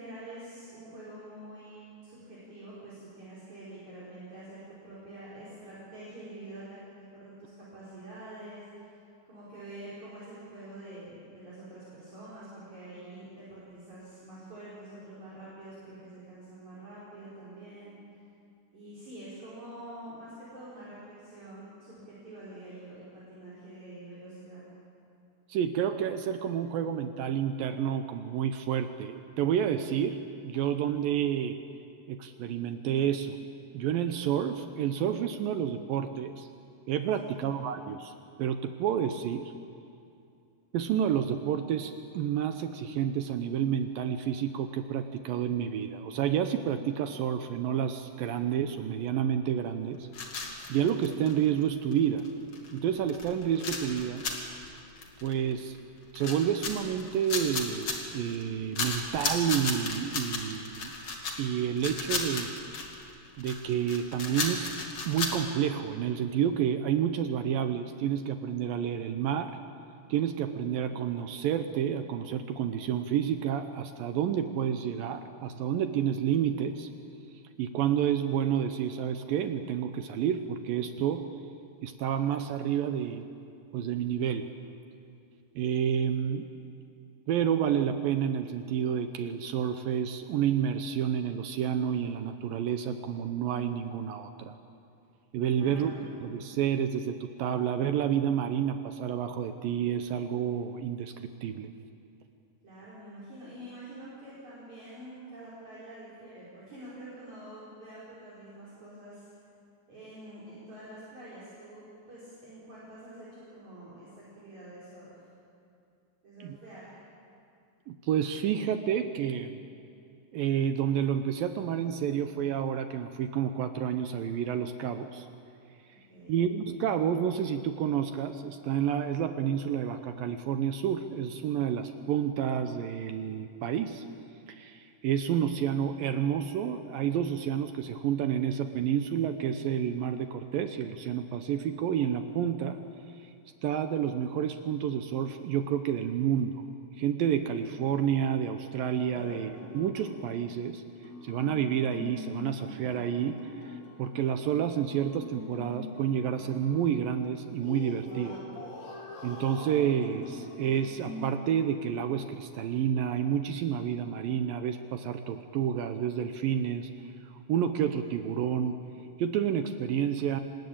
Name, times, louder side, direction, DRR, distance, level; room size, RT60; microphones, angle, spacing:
voice 1, 0.0-8.9 9.3-18.0 18.7-24.6 37.2-37.6 95.5-96.1 102.6-109.3 109.9-115.3 116.2-117.0 126.1-126.4 158.0-158.5, right 1 dB, 40° right, -9 dB, 6.2 m, -46 dB
voice 2, 25.5-31.6 32.1-33.4 33.7-36.5 36.9-38.1 38.4-39.5 40.7-50.1 50.7-52.3 52.7-54.3 55.2-55.8 56.1-60.9 61.4-62.5 63.4-64.7 65.1-69.6 70.1-76.9 77.6-81.2 81.8-83.3 83.7-84.5 85.6-86.5 87.3-94.5 95.3-101.7 116.4-116.6 117.9-119.7 120.3-125.3 126.3-134.0 134.5-142.8 143.2-143.3 143.6-146.6 147.0-150.8 151.2-158.4 159.2-166.9 167.5-168.8 169.2-170.4, right 9 dB, 75° right, 8 dB, 2.1 m, -29 dB
sound 1, 50.1-51.6 51.9-52.0 52.2-52.3 52.5-52.8 53.1-55.8 56.1-58.4 58.7-65.4, left 3 dB, 40° left, 2.9 m, -34 dB
sound 2, 149.1-157.3 157.6-161.3, left 2 dB, 85° left, 5.5 m, -44 dB
27.0 x 20.0 x 8.8 m, 2.5 s
omnidirectional pair, 5.0 m